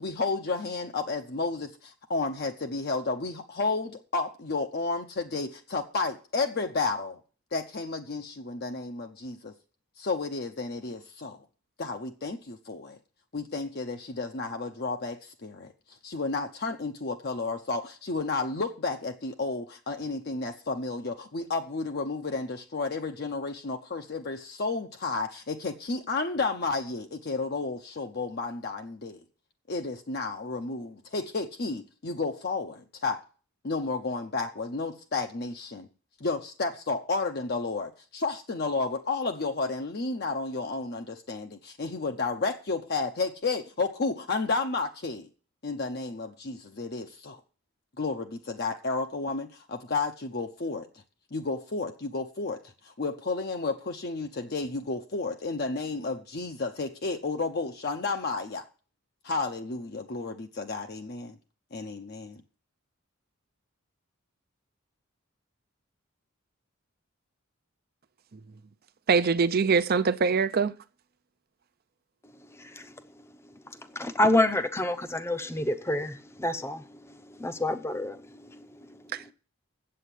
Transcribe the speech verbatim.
We hold your hand up as Moses' arm had to be held up. We hold up your arm today to fight every battle that came against you in the name of Jesus. So it is, and it is so. God, we thank you for it. We thank you that she does not have a drawback spirit. She will not turn into a pillar of salt. She will not look back at the old or anything that's familiar. We uproot it, remove it, and destroy it. Every generational curse, every soul tie. It is now removed. You go forward. No more going backwards. No stagnation. Your steps are ordered in the Lord. Trust in the Lord with all of your heart and lean not on your own understanding. And he will direct your path. In the name of Jesus, it is so. Glory be to God. Erica, woman of God, you go forth. You go forth. You go forth. We're pulling and we're pushing you today. You go forth in the name of Jesus. Hallelujah. Glory be to God. Amen and amen. Phaedra, did you hear something for Erica? I wanted her to come up because I know she needed prayer. That's all. That's why I brought her up.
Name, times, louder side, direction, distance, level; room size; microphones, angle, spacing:
voice 1, 0.0-7.2 7.5-9.5 10.0-11.4 11.8-13.0 13.3-29.2 29.7-33.2 33.6-35.9 36.2-45.3 45.6-47.4 48.0-50.9 51.3-58.7 59.2-61.4 61.7-62.4, left 3 dB, 50° left, 0.7 m, -32 dB
voice 2, 69.1-70.7 79.1-79.3, right 5 dB, 45° right, 0.5 m, -23 dB
voice 3, 72.5-72.9 73.9-79.0, left 1 dB, 10° left, 0.7 m, -29 dB
7.9 x 7.7 x 8.3 m
head